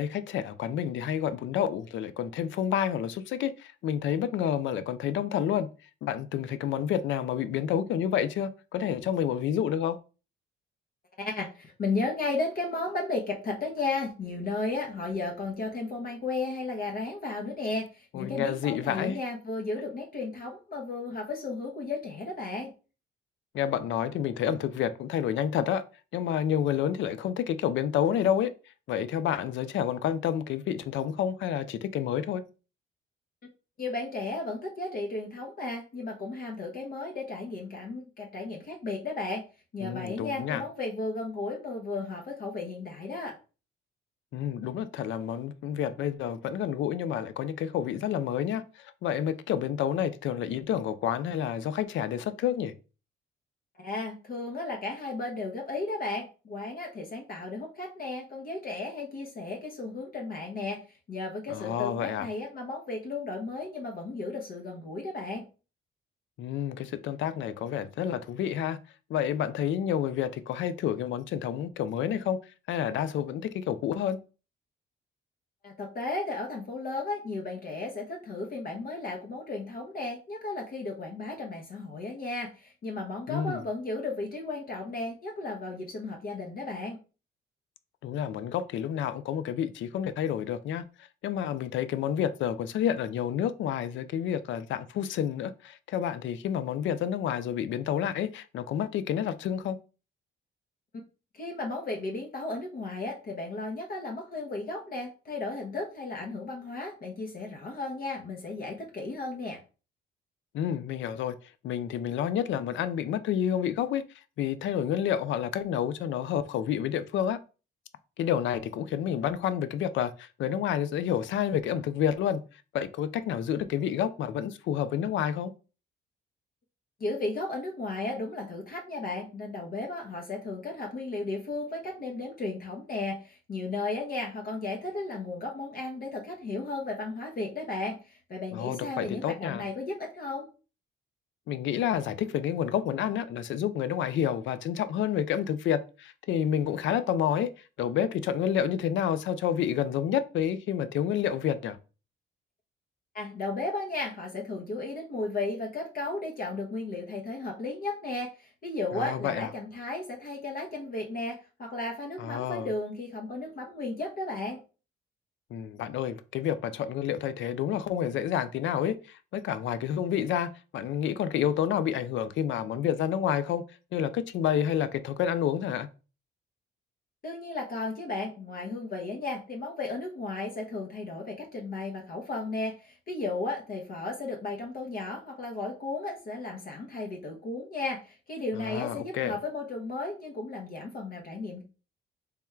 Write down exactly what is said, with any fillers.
Thấy khách trẻ ở quán mình thì hay gọi bún đậu rồi lại còn thêm phô mai hoặc là xúc xích ấy, mình thấy bất ngờ mà lại còn thấy đông thật luôn. Bạn từng thấy cái món Việt nào mà bị biến tấu kiểu như vậy chưa? Có thể cho mình một ví dụ được không? À, mình nhớ ngay đến cái món bánh mì kẹp thịt đó nha. Nhiều nơi á, họ giờ còn cho thêm phô mai que hay là gà rán vào nữa nè. Những Ôi, cái nghe biến dị tấu này á vãi! nha, vừa giữ được nét truyền thống mà vừa hợp với xu hướng của giới trẻ đó bạn. Nghe bạn nói thì mình thấy ẩm thực Việt cũng thay đổi nhanh thật á, nhưng mà nhiều người lớn thì lại không thích cái kiểu biến tấu này đâu ấy. Vậy theo bạn, giới trẻ còn quan tâm cái vị truyền thống không hay là chỉ thích cái mới thôi? Nhiều bạn trẻ vẫn thích giá trị truyền thống mà, nhưng mà cũng ham thử cái mới để trải nghiệm cảm cả trải nghiệm khác biệt đó bạn. Nhờ Ừm, vậy đúng nha, cái nha. món Việt vừa gần gũi mà vừa hợp với khẩu vị hiện đại đó. Ừm, đúng là thật là món Việt bây giờ vẫn gần gũi nhưng mà lại có những cái khẩu vị rất là mới nhá. Vậy mấy cái kiểu biến tấu này thì thường là ý tưởng của quán hay là do khách trẻ đề xuất trước nhỉ? À, thường á là cả hai bên đều góp ý đó bạn. Quán á thì sáng tạo để hút khách nè, còn giới trẻ hay chia sẻ cái xu hướng trên mạng nè. Nhờ với cái sự Ồ, tương vậy tác à? này á mà món Việt luôn đổi mới nhưng mà vẫn giữ được sự gần gũi đó bạn. Ừm, cái sự tương tác này có vẻ rất là thú vị ha. Vậy bạn thấy nhiều người Việt thì có hay thử cái món truyền thống kiểu mới này không? Hay là đa số vẫn thích cái kiểu cũ hơn? À, thực tế thì ở thành phố lớn á, nhiều bạn trẻ sẽ thích thử phiên bản mới lạ của món truyền thống nè, nhất á là khi được quảng bá trên mạng xã hội á nha. Nhưng mà món gốc á Ừm, vẫn giữ được vị trí quan trọng nè, nhất là vào dịp sum họp gia đình đó bạn. đúng là món gốc thì lúc nào cũng có một cái vị trí không thể thay đổi được nhá. Nhưng mà mình thấy cái món Việt giờ còn xuất hiện ở nhiều nước ngoài dưới cái việc là dạng fusion nữa. Theo bạn thì khi mà món Việt ra nước ngoài rồi bị biến tấu lại ấy, nó có mất đi cái nét đặc trưng không? Ừm, khi mà món Việt bị biến tấu ở nước ngoài á, thì bạn lo nhất á là mất hương vị gốc nè, thay đổi hình thức hay là ảnh hưởng văn hóa? Bạn chia sẻ rõ hơn nha, mình sẽ giải thích kỹ hơn nè. Ừm, mình hiểu rồi. Mình thì mình lo nhất là món ăn bị mất đi hương vị gốc ấy, vì thay đổi nguyên liệu hoặc là cách nấu cho nó hợp khẩu vị với địa phương á. Cái điều này thì cũng khiến mình băn khoăn về cái việc là người nước ngoài sẽ hiểu sai về cái ẩm thực Việt luôn. Vậy có cái cách nào giữ được cái vị gốc mà vẫn phù hợp với nước ngoài không? Giữ vị gốc ở nước ngoài á, đúng là thử thách nha bạn, nên đầu bếp á, họ sẽ thường kết hợp nguyên liệu địa phương với cách nêm nếm truyền thống nè. Nhiều nơi á nha, họ còn giải thích á là nguồn gốc món ăn để thực khách hiểu hơn về văn hóa Việt đó bạn. Vậy bạn nghĩ Ồ, được sao vậy về thì những tốt hoạt động nha. này có giúp ích không? Mình nghĩ là giải thích về cái nguồn gốc món ăn á, nó sẽ giúp người nước ngoài hiểu và trân trọng hơn về cái ẩm thực Việt. Thì mình cũng khá là tò mò ấy, đầu bếp thì chọn nguyên liệu như thế nào sao cho vị gần giống nhất với khi mà thiếu nguyên liệu Việt nhỉ? À, đầu bếp á nha, họ sẽ thường chú ý đến mùi vị và kết cấu để chọn được nguyên liệu thay thế hợp lý nhất nè. Ví dụ á, À, là vậy lá à? chanh Thái sẽ thay cho lá chanh Việt nè, hoặc là pha nước mắm với Ờ. đường khi không có nước mắm nguyên chất đó bạn. Ừm, bạn ơi, cái việc mà chọn nguyên liệu thay thế đúng là không hề dễ dàng tí nào ấy. Với cả ngoài cái hương vị ra, bạn nghĩ còn cái yếu tố nào bị ảnh hưởng khi mà món Việt ra nước ngoài không? Như là cách trình bày hay là cái thói quen ăn uống chẳng hạn? Đương nhiên là còn chứ bạn, ngoài hương vị á nha, thì món Việt ở nước ngoài sẽ thường thay đổi về cách trình bày và khẩu phần nè. Ví dụ á, thì phở sẽ được bày trong tô nhỏ hoặc là gỏi cuốn á, sẽ làm sẵn thay vì tự cuốn nha. Cái điều này á, À, sẽ giúp ok. hợp với môi trường mới nhưng cũng làm giảm phần nào trải nghiệm.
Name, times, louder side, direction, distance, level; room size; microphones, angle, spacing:
voice 1, 0.0-5.7 6.0-10.0 18.1-19.2 23.5-25.8 26.1-28.5 28.9-32.4 39.8-40.6 44.3-52.7 61.5-62.3 66.4-68.8 69.1-72.4 72.7-74.2 83.3-83.6 88.0-90.8 91.2-99.8 110.5-111.4 111.6-114.0 114.4-117.4 118.2-122.4 122.7-125.5 138.5-139.6 141.5-147.5 147.8-151.8 159.0-159.5 162.2-162.7 165.5-173.6 173.9-175.9 188.5-189.4, left 9 dB, 70° left, 0.4 m, -29 dB
voice 2, 11.2-22.7 33.8-39.4 39.7-43.4 53.8-60.8 61.1-65.5 75.6-87.0 101.4-109.6 127.0-140.5 153.1-164.6 177.2-191.6, left 3 dB, 50° left, 0.9 m, -34 dB
3.4 x 2.3 x 4.3 m
cardioid pair, 90°, 20 cm